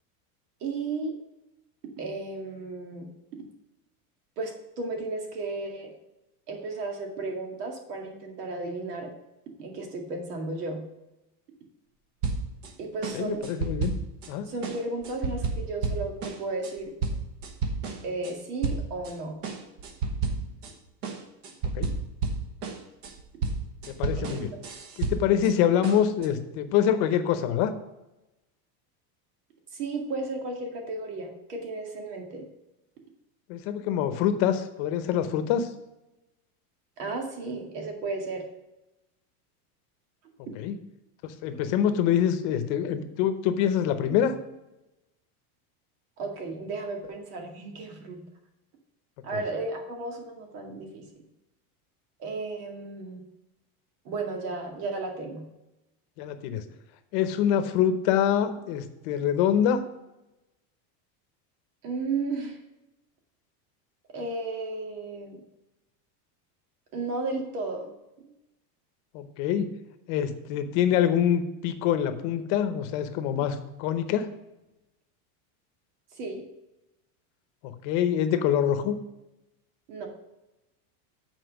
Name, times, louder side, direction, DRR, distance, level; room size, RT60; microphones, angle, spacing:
voice 1, 0.6-1.1 2.0-3.1 4.4-5.9 6.5-9.1 9.6-10.8 12.8-13.5 14.4-16.9 18.0-19.4 24.3-24.4 29.7-32.5 37.0-38.4 46.2-48.2 49.2-51.1 52.2-53.2 54.0-55.4 61.8-62.6 64.1-65.4 66.9-67.9 76.1-76.4 79.9-80.1, right 3 dB, 85° right, 2 dB, 2.3 m, -34 dB
sound 1, 12.2-12.7 13.0-14.3 14.6-18.3 18.6-19.1 19.4-20.7 21.0-25.5 25.8-26.3, right 4 dB, 50° right, 1.3 m, -31 dB
voice 2, 13.1-13.9 14.3-14.5 21.8-21.9 23.9-24.5 25.0-27.7 33.5-35.7 40.6-40.7 41.2-44.3 56.2-56.6 57.1-59.8 69.1-69.7 70.1-74.3 77.8-79.0, left 9 dB, 50° left, 10 dB, 0.8 m, -25 dB
8.1 x 4.4 x 6.4 m, 0.95 s
supercardioid pair, 160°, 45 cm